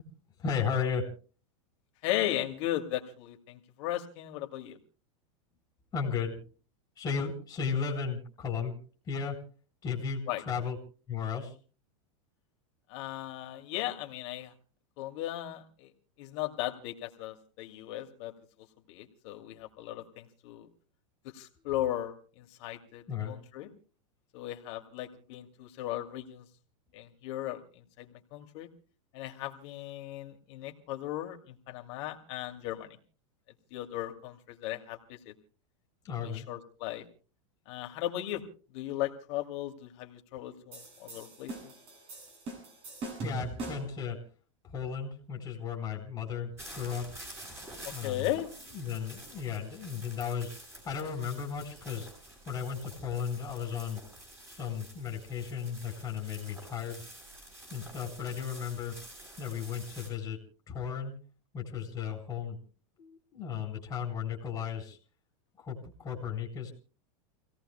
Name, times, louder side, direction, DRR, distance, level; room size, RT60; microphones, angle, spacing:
voice 1, 0.4-1.0 5.9-6.5 7.0-8.8 9.1-9.4 9.8-10.8 11.1-11.5 23.1-23.3 36.0-36.5 43.2-44.2 44.7-47.1 47.9-48.3 48.7-50.5 50.9-52.1 52.5-54.0 54.5-57.0 57.7-58.9 59.4-60.4 60.7-61.1 61.5-62.6 63.0-65.0 65.6-66.7, left 6 dB, 20° left, 0 dB, 3.8 m, -35 dB
voice 2, 2.0-4.8 10.3-10.4 12.9-14.5 15.0-15.9 16.2-18.3 18.9-20.7 21.2-23.7 24.3-26.5 26.9-28.7 29.1-33.0 33.7-35.3 36.1-37.1 37.7-38.4 38.7-41.7 47.8-48.5, left 14 dB, 55° left, 3 dB, 2.5 m, -37 dB
sound 1, 40.7-44.0, right 3 dB, 35° right, 7.2 m, -41 dB
sound 2, 46.6-60.1, right 1 dB, 15° right, 7.7 m, -49 dB
29.5 x 17.5 x 2.2 m, 0.38 s
supercardioid pair, 145°, 17 cm